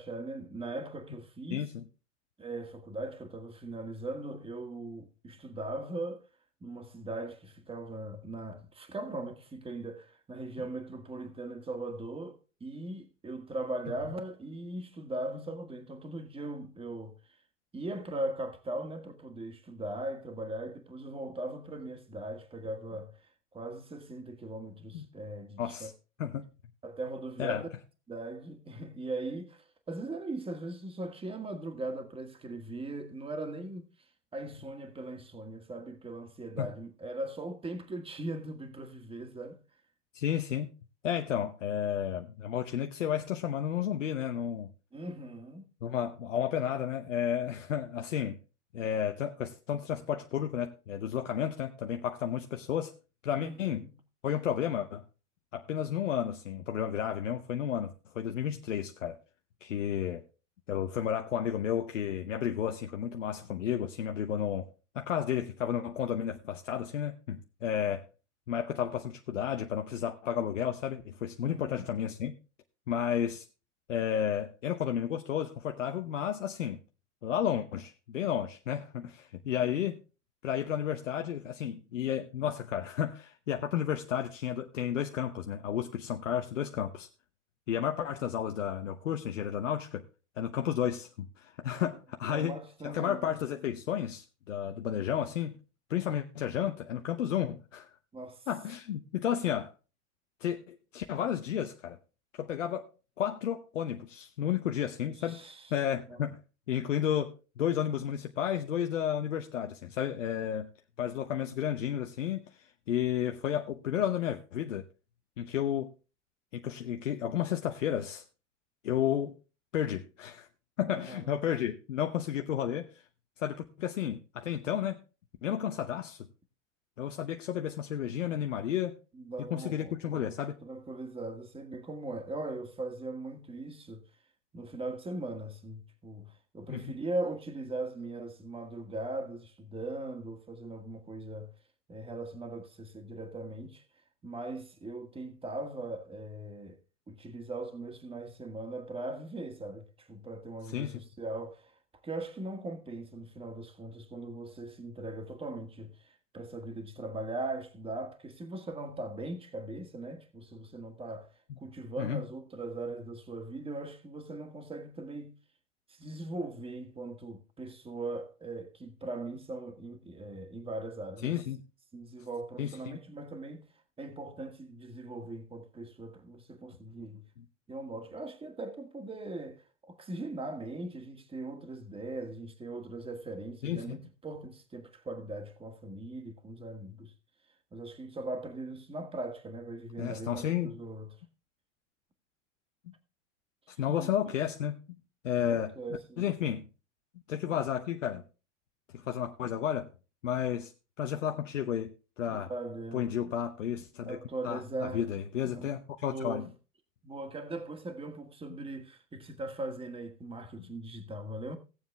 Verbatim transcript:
Na época que eu fiz é, faculdade, que eu estava finalizando, eu estudava numa cidade que ficava na. Que ficava não, né? Que fica ainda na região metropolitana de Salvador, e eu trabalhava e estudava em Salvador. Então todo dia eu, eu ia para a capital, né, para poder estudar e trabalhar, e depois eu voltava para minha cidade, pegava quase sessenta quilômetros é, de distância Nossa. até a rodoviária da É. cidade. E aí, às vezes era isso, às vezes eu só tinha a madrugada para escrever, não era nem a insônia pela insônia, sabe? Pela ansiedade. Era só o tempo que eu tinha também para viver, sabe? Sim, sim. É, então, é, é uma rotina que você vai se transformando num zumbi, né? Num, Uhum. numa alma penada, né? É, assim, é, tra- questão do transporte público, né? É, do deslocamento, né? Também impacta muitas pessoas. Para mim, foi um problema apenas num ano, assim, um problema grave mesmo, foi num ano. Foi em dois mil e vinte e três, cara, que eu fui morar com um amigo meu que me abrigou, assim, foi muito massa comigo, assim, me abrigou no, na casa dele, que ficava num condomínio afastado, assim, né? É, uma época eu tava passando dificuldade para não precisar pagar aluguel, sabe? E foi muito importante para mim, assim. Mas é, era um condomínio gostoso, confortável, mas assim, lá longe, bem longe, né? E aí, para ir para a universidade, assim, e é- nossa, cara, e a própria universidade tinha, do- tem dois campos, né? A U S P de São Carlos tem dois campos. E a maior parte das aulas do meu curso, Engenharia Aeronáutica, é no campus dois. É uma Aí, só que a distância maior parte das grande. refeições da- do bandejão, assim, principalmente a janta, é no campus um. Nossa. Então, assim, ó, te- tinha vários dias, cara, que eu pegava quatro ônibus no único dia, assim, sabe? Ixi, É, não. incluindo dois ônibus municipais, dois da universidade, assim, sabe? É, para deslocamentos grandinhos, assim. E foi a- o primeiro ano da minha vida em que eu, em que, eu che- em que algumas sextas-feiras eu perdi. Eu Nossa. perdi, não consegui ir pro rolê, sabe? Porque, assim, até então, né, mesmo cansadaço, eu sabia que se eu bebesse uma cervejinha, eu me animaria e Dava conseguiria uma curtir um rolê, sabe? tranquilizada, eu sei bem como é. Olha, eu fazia muito isso no final de semana, assim, tipo, eu Uhum. preferia utilizar as minhas madrugadas estudando, fazendo alguma coisa eh, relacionada ao T C C diretamente, mas eu tentava eh, utilizar os meus finais de semana para viver, sabe? Tipo, para ter uma vida Sim, sim. social, porque eu acho que não compensa no final das contas quando você se entrega totalmente para essa vida de trabalhar, estudar, porque se você não tá bem de cabeça, né? Tipo, se você não tá cultivando as Uhum. outras áreas da sua vida, eu acho que você não consegue também se desenvolver enquanto pessoa, é, que para mim são em, é, em várias áreas, né? Sim, sim. Se desenvolve Sim, sim. profissionalmente, mas também é importante desenvolver enquanto pessoa para você conseguir ter um norte. Eu acho que até para poder oxigenar a mente, a gente ter outras ideias, a gente ter outras referências, Sim, né? É muito sim. importante esse tempo de qualidade com a família e com os amigos. Mas acho que a gente só vai aprender isso na prática, né? Vai vivendo É, ali senão na vida você, do outro. senão você E enlouquece, né? É, enlouquece, mas né? enfim, tem que vazar aqui, cara. Tem que fazer uma coisa agora, mas prazer falar contigo aí, pra pôr em Valeu. dia o papo aí, saber como tá a Atualizar. vida aí, beleza? Até qualquer outra hora. Boa. Boa. Quero depois saber um pouco sobre o que você está fazendo aí com marketing digital. Valeu?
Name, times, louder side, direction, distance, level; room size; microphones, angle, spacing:
voice 1, 0.0-1.7 2.4-6.3 6.6-17.4 17.7-25.9 26.8-27.7 28.1-33.9 34.3-39.6 44.9-45.7 53.4-53.9 71.4-71.9 79.6-79.7 92.3-93.3 98.1-98.4 105.1-105.7 106.1-106.2 120.9-121.3 129.1-130.4 130.6-134.0 134.5-141.5 141.9-143.9 144.2-146.8 147.1-165.4 165.9-171.3 171.9-173.6 174.0-177.2 177.7-184.0 184.2-187.1 187.7-191.1 193.7-194.3 195.4-196.3 202.3-203.1 204.0-205.0 205.5-205.7 206.1-206.4 207.0-211.6, right 2 dB, 15° right, 1.8 m, -40 dB
voice 2, 1.5-1.8 24.9-25.0 25.6-25.9 26.2-26.4 27.4-27.6 36.6-36.7 40.1-40.7 41.0-44.7 45.8-48.4 48.7-52.9 53.2-53.9 54.2-55.0 55.5-59.2 59.6-60.2 60.7-64.7 64.9-68.1 68.5-72.3 72.9-73.4 73.9-76.8 77.2-80.0 80.4-87.1 87.7-90.0 90.4-92.6 92.8-95.5 95.9-97.9 98.5-99.7 100.4-102.0 102.3-102.9 103.2-106.4 106.7-110.7 111.0-114.8 115.4-115.9 116.5-118.2 118.8-119.3 119.7-120.5 120.8-122.9 123.4-125.0 125.4-126.3 127.0-129.0 129.4-130.6 136.7-136.9 150.7-151.0 162.0-162.2 171.2-171.6 172.6-173.0 183.6-184.0 190.0-190.7 192.9-193.0 193.8-195.0 195.2-195.7 196.2-196.7 197.3-198.2 198.9-199.9 200.2-200.7 201.0-202.5 202.9-204.2 204.4-206.5 210.6-210.7, left 9 dB, 80° left, 0.9 m, -32 dB
17.5 x 7.2 x 3.4 m
hypercardioid pair, 90°, 37 cm